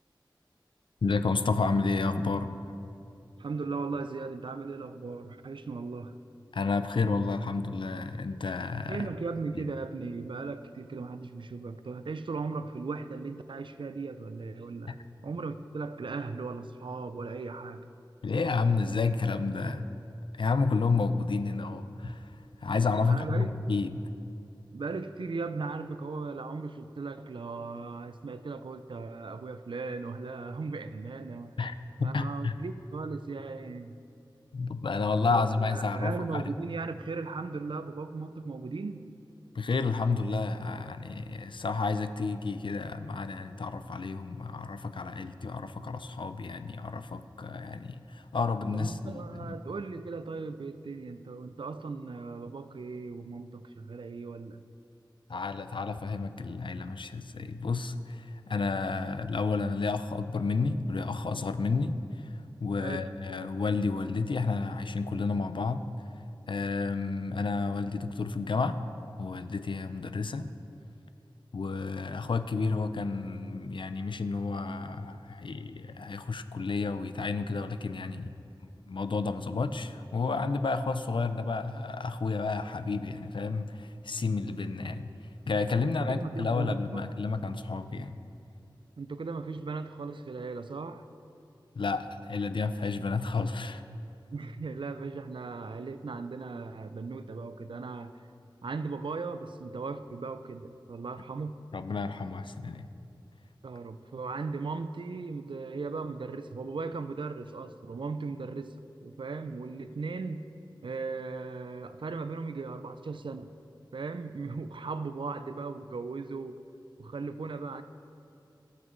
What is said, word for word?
ازيك يا مصطفى؟ عامل ايه؟ إيه اخبارك؟ الحمد لله والله يا زياد، انت عامل ايه الاخبار؟ وحشني والله. انا بخير والله الحمد لله. انت؟ فينك يا ابني كده يا ابني؟ بقالك كتير كده محدش بيشوفك. طب هتعيش طول عمرك في الوحدة اللي انت عايش فيها ديت ولا ايه؟ ولا عمري ما شفت لك لا اهل ولا اصحاب ولا اي حاجة. ليه يا عم؟ ازاي الكلام ده؟ يا عم كلهم موجودين هنا اهو. عايز اعرفك انا عنهم بقالي اكيد. بقالي كتير يا ابني عارفك اهو. لا عمري شفت لك، لا سمعت لك قلت ابويا فلان ولا امي علانة. ما ما قلتليش خالص يعني. طب انا والله العظيم عايز اهلي اعرفك عليهم. موجودين يعني بخير الحمد لله، باباك ومامتك موجودين. بخير الحمد لله. يعني الصراحة عايزك تيجي كده معانا، يعني تعرف عليهم، اعرفك على عيلتي واعرفك على اصحابي، يعني اعرفك يعني اقرب طب الناس. انت ما تقول لي كده، طيب ايه الدنيا؟ انت وانت اصلا باباك ايه ومامتك شغاله ايه ولا؟ تعالى تعالى افهمك العيله ماشيه ازاي. بص، انا الاول انا ليا اخ اكبر مني وليا اخ اصغر مني، حلو. ووالدي ووالدتي احنا عايشين كلنا مع بعض. أم، انا والدي دكتور في الجامعه ووالدتي هي مدرسه. واخويا الكبير هو كان يعني مش ان هو هي- هيخش كليه ويتعين وكده، ولكن يعني الموضوع ده مظبطش. وهو عندي بقى اخويا الصغير ده بقى اخويا بقى حبيبي، يعني فاهم السيم اللي بينا يعني. ك- كلمني عن انتوا كده عيلتك مفيش الاول قبل ما اكلمك عن صحابي يعني. انتوا كده مفيش بنات خالص في العيله صح؟ لا، العيله دي ما فيهاش بنات خالص. لا يا باشا، احنا عيلتنا عندنا بنوته بقى وكده. انا عندي بابايا بس متوفي بقى وكده، الله يرحمه. ربنا يرحمه واحسن اليه. يا رب. وعندي مامتي مد- هي بقى مدرسة. هو بابايا كان مدرس أصلا ومامتي مدرسة، وفاهم والاتنين آه، فرق ما بينهم يجي اربعتاشر سنة، فاهم؟ وحبوا بعض بقى واتجوزوا وخلفونا بقى.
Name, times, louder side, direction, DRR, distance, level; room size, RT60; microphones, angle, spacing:
voice 1, 1.0-2.5 6.5-9.1 9.6-9.7 18.2-19.9 20.4-24.0 31.6-32.5 34.5-36.5 39.5-49.5 55.3-62.3 62.6-65.9 66.5-68.8 69.2-70.5 71.5-78.3 78.9-85.1 85.5-88.2 91.8-93.8 101.7-102.9, left 4 dB, 70° left, 11 dB, 0.4 m, -31 dB
voice 2, 3.4-6.2 8.9-17.8 23.0-23.6 24.7-31.5 32.0-34.0 35.3-35.4 35.7-39.1 48.7-54.6 62.8-63.1 85.8-87.1 89.0-91.0 94.3-98.1 98.6-101.6 103.6-108.8 109.0-110.5 110.8-113.5 113.9-116.6 117.0-117.8, right 4 dB, 70° right, 11 dB, 0.4 m, -37 dB
12.5 x 7.9 x 3.1 m, 2.7 s
wide cardioid pair, 55°, 9 cm